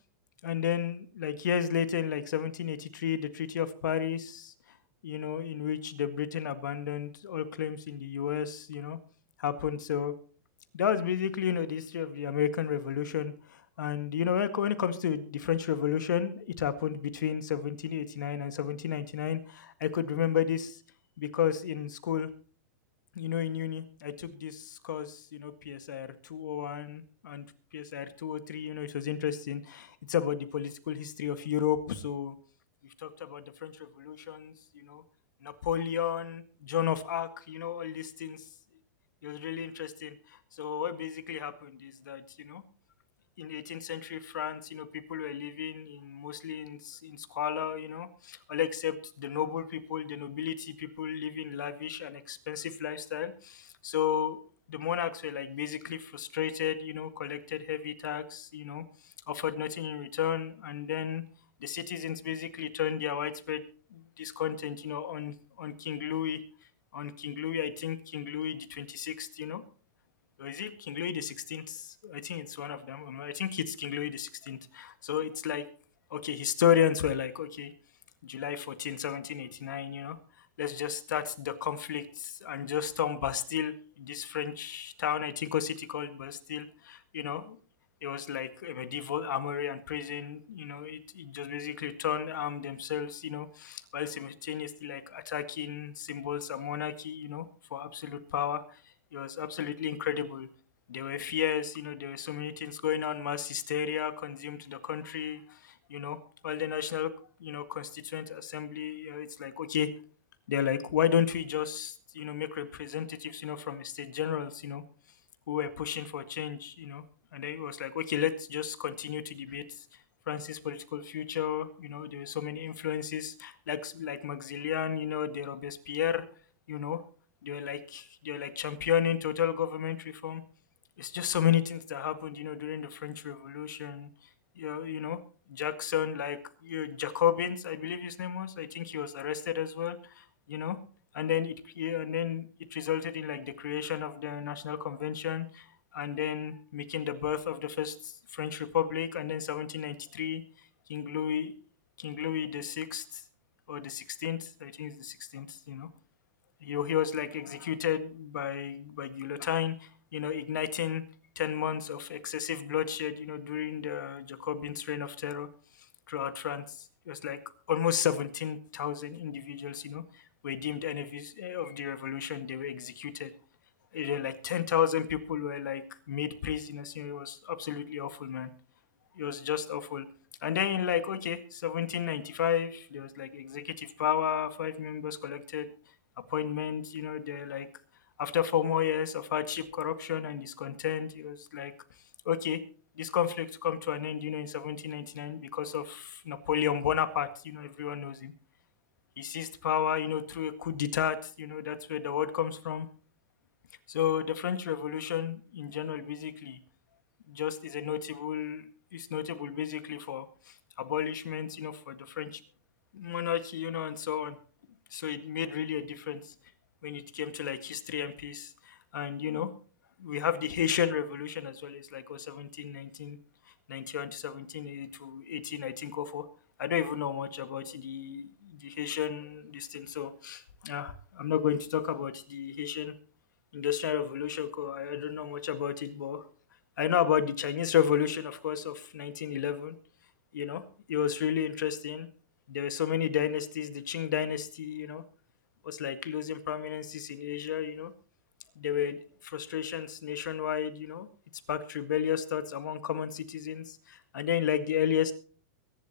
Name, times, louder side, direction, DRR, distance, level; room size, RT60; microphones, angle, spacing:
voice 1, 0.4-4.5 5.0-9.0 9.4-10.1 10.7-20.8 21.2-22.3 23.2-27.4 27.7-32.4 32.8-35.0 35.4-38.5 39.2-42.6 43.4-54.4 54.7-61.2 61.6-63.6 63.9-66.4 66.9-69.6 70.4-75.7 76.1-77.7 78.2-87.6 88.0-98.8 99.1-100.5 100.9-107.1 107.4-109.9 110.5-114.8 115.5-117.0 117.3-119.8 120.3-126.2 126.7-127.0 127.4-130.4 131.0-134.1 134.6-135.2 135.5-140.8 141.1-145.7 145.9-150.4 150.9-151.5 152.0-153.2 153.7-155.9 156.6-161.0 161.4-165.5 166.1-167.4 167.7-173.3 173.9-178.5 179.2-180.1 180.4-185.7 186.3-187.7 188.2-191.7 192.3-192.6 193.0-198.3 199.2-202.9 203.9-206.6 207.3-212.4 212.9-214.4 214.9-216.3 216.8-219.5 220.0-223.2 223.7-226.3 226.6-232.9 233.5-236.3 236.8-239.8 240.3-240.6 240.9-242.1 242.5-245.0 245.6-247.9 248.6-251.1 251.5-255.1, left 9 dB, 85° left, 10 dB, 1.8 m, -33 dB
23.0 x 11.5 x 3.0 m, 0.41 s
hypercardioid pair, 135°, 10 cm